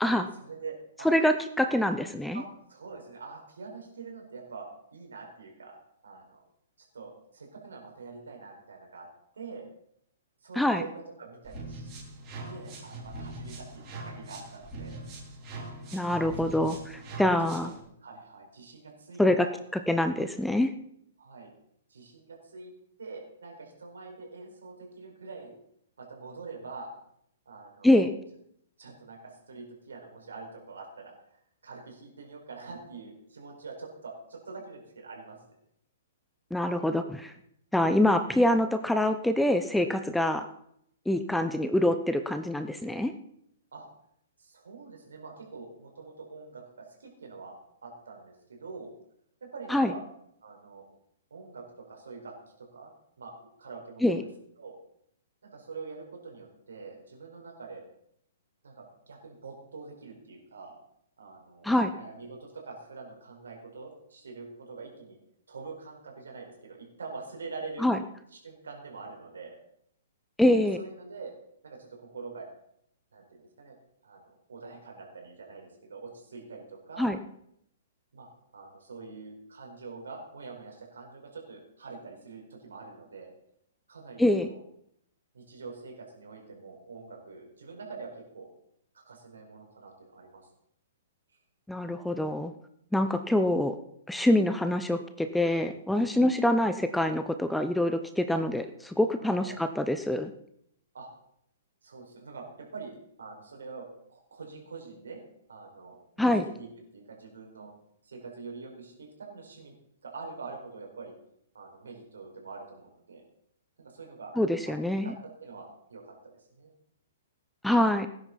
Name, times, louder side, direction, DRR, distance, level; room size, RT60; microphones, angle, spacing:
voice 1, 0.3-1.1 2.3-6.4 6.9-9.1 9.3-9.7 10.4-10.9 11.2-11.9 12.5-15.0 16.4-16.7 17.4-17.7 18.0-19.5 21.2-21.5 21.9-22.7 23.0-25.5 26.0-26.9 27.4-28.0 28.8-31.1 31.6-35.4 43.7-43.9 44.4-47.5 47.8-48.9 49.4-50.0 50.4-50.9 51.3-52.9 53.2-53.3 53.6-54.3 54.6-54.8 55.4-57.8 58.6-60.8 61.2-65.2 65.5-67.9 68.4-69.6 70.5-71.3 71.6-72.5 73.1-73.8 74.0-77.1 78.1-83.3 83.9-84.6 85.3-88.1 88.3-88.5 88.9-90.5 98.3-98.4 99.2-99.6 100.9-101.1 101.8-105.2 105.5-106.7 106.9-107.7 108.0-109.7 110.0-111.1 111.5-113.2 113.8-114.3 114.6-115.1 115.4-116.7, right 4 dB, 70° right, 1 dB, 4.7 m, -45 dB
voice 2, 1.0-2.4 10.6-10.8 15.9-16.8 17.2-17.7 19.2-19.5 19.9-20.7 27.8-28.1 36.5-37.3 37.7-40.4 41.1-43.1 49.7-49.9 54.0-54.2 61.6-61.9 67.8-68.0 70.4-70.8 77.0-77.2 84.2-84.5 91.7-92.5 92.9-93.7 94.1-100.3 106.2-106.4 114.4-115.1 117.6-118.1, left 1 dB, 5° left, 9 dB, 0.8 m, -25 dB
sound 1, 11.4-17.8, right 2 dB, 30° right, 5.4 m, -42 dB
18.0 x 10.0 x 4.1 m, 0.72 s
figure-of-eight pair, 115°, 0 cm